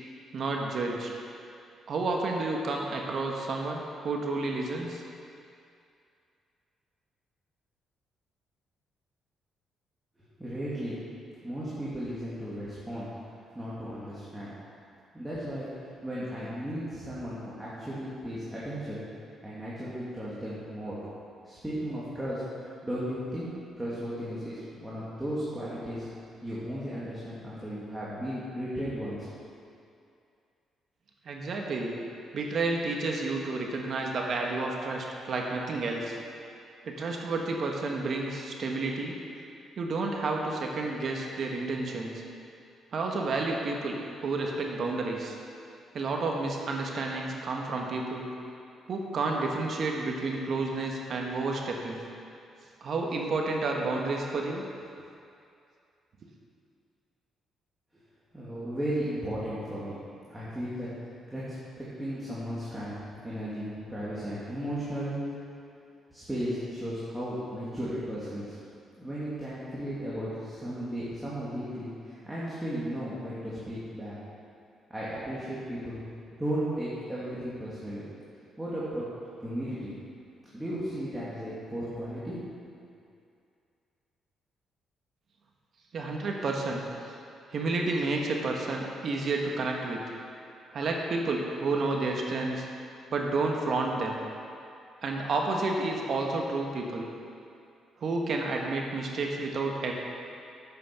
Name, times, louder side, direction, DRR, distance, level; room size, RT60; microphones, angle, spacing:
voice 1, 0.3-1.1 1.9-5.0 31.2-31.9 32.3-36.2 36.8-39.1 39.8-42.2 42.9-45.4 45.9-48.3 48.9-52.0 52.8-54.6 85.9-86.8 87.5-90.1 90.7-92.7 93.1-94.2 95.0-97.1 98.0-99.9, right 3 dB, 55° right, 0 dB, 1.5 m, -30 dB
voice 2, 10.4-11.0 11.4-13.1 13.5-14.5 15.1-19.0 19.4-21.0 21.4-23.5 23.8-26.0 26.4-29.3 58.3-60.0 60.3-60.9 61.3-65.2 66.1-68.5 69.0-74.2 74.9-76.0 76.4-78.0 78.6-79.0 79.4-79.9 80.5-82.4, equal, 10° right, -10 dB, 2.8 m, -35 dB
9.6 x 8.0 x 6.1 m, 2.5 s
cardioid pair, 90°, 0 cm